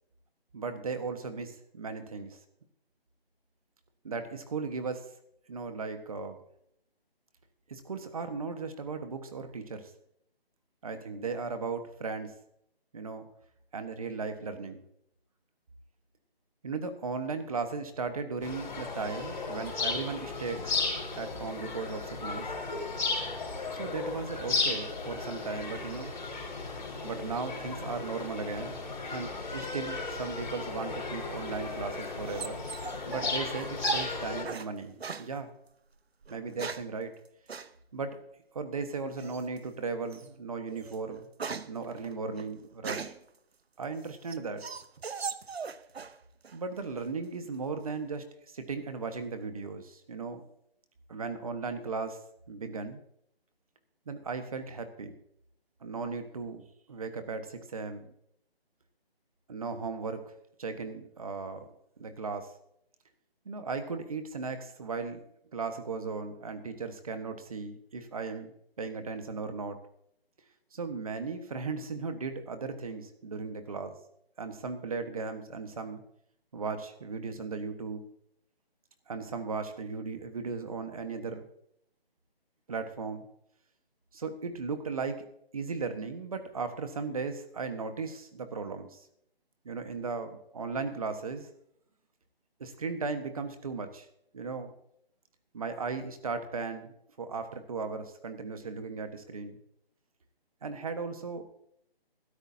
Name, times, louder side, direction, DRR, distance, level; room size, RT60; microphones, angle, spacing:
voice 1, 0.5-2.4 4.0-5.1 5.5-6.4 7.7-9.9 10.8-12.3 12.9-13.3 13.7-14.8 16.6-20.7 21.1-22.5 23.7-26.1 27.0-32.6 33.1-35.5 36.3-37.1 37.9-38.2 38.5-41.3 41.7-43.1 43.8-44.6 46.5-48.2 48.5-50.4 51.1-52.2 52.5-53.0 54.1-55.1 55.8-56.6 56.9-58.1 59.5-60.3 60.6-61.7 62.0-62.5 63.4-65.2 65.5-68.5 68.8-69.8 70.7-74.0 74.4-76.0 76.5-78.0 79.1-81.5 82.7-83.3 84.1-85.2 85.5-89.1 89.6-91.5 92.6-94.1 94.3-94.7 95.5-99.6 100.6-101.4, right 4 dB, 35° right, 8 dB, 1.4 m, -36 dB
sound 1, 18.4-34.4, left 4 dB, 45° left, 4.8 m, -35 dB
sound 2, 31.4-34.7 35.0-35.3 36.2-37.0 37.5-37.7 39.2-39.6 40.1-40.3 40.7-43.3 43.8-46.2 46.4-47.1, right 6 dB, 80° right, 1.0 m, -39 dB
19.0 x 13.0 x 2.8 m, 0.74 s
hypercardioid pair, 170°, 31 cm